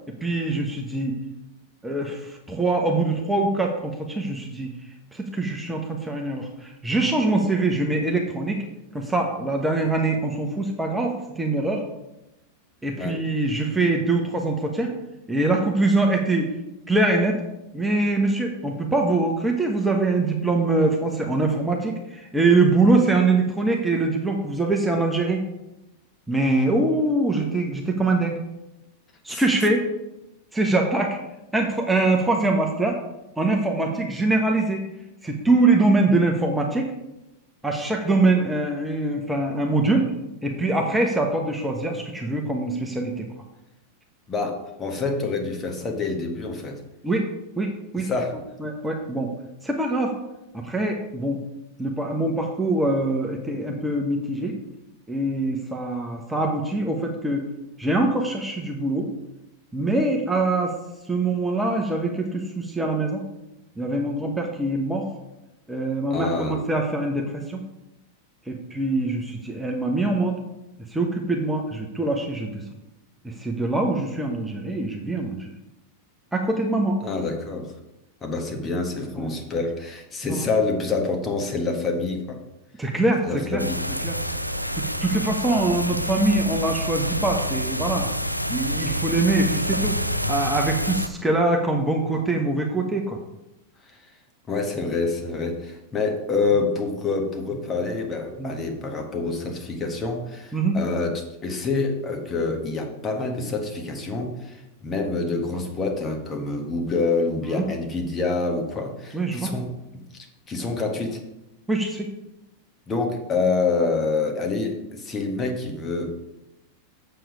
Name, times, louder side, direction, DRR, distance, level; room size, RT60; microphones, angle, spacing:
voice 1, 0.2-1.1 1.8-4.7 5.1-8.6 8.9-11.8 12.8-14.9 15.3-16.5 16.9-17.4 17.7-25.4 26.3-28.4 29.2-29.8 30.5-31.2 31.5-33.0 33.4-34.8 35.2-36.9 37.6-40.1 40.4-43.3 47.0-47.3 47.6-48.1 48.3-49.3 49.6-50.1 50.5-51.4 51.8-54.6 55.1-57.4 57.8-59.1 59.7-60.8 61.1-63.2 63.8-65.1 65.7-67.6 68.5-70.4 70.9-72.6 73.2-75.5 76.3-77.0 79.1-79.3 80.3-80.5 82.8-83.6 84.0-84.2 84.7-88.1 88.5-90.0 90.3-93.2 98.4-98.5 100.5-100.8 107.4-107.6 109.1-109.5 111.7-112.1, right 2 dB, 5° right, 1 dB, 1.1 m, -23 dB
voice 2, 44.3-46.8 48.0-48.4 66.1-66.6 77.0-77.7 78.2-82.4 83.2-83.8 94.5-111.2 112.9-116.1, left 3 dB, 20° left, 3 dB, 1.4 m, -27 dB
sound 1, 83.6-91.1, equal, 90° right, 0.5 m, -27 dB
7.6 x 6.7 x 4.9 m, 0.92 s
figure-of-eight pair, 90°, 0 cm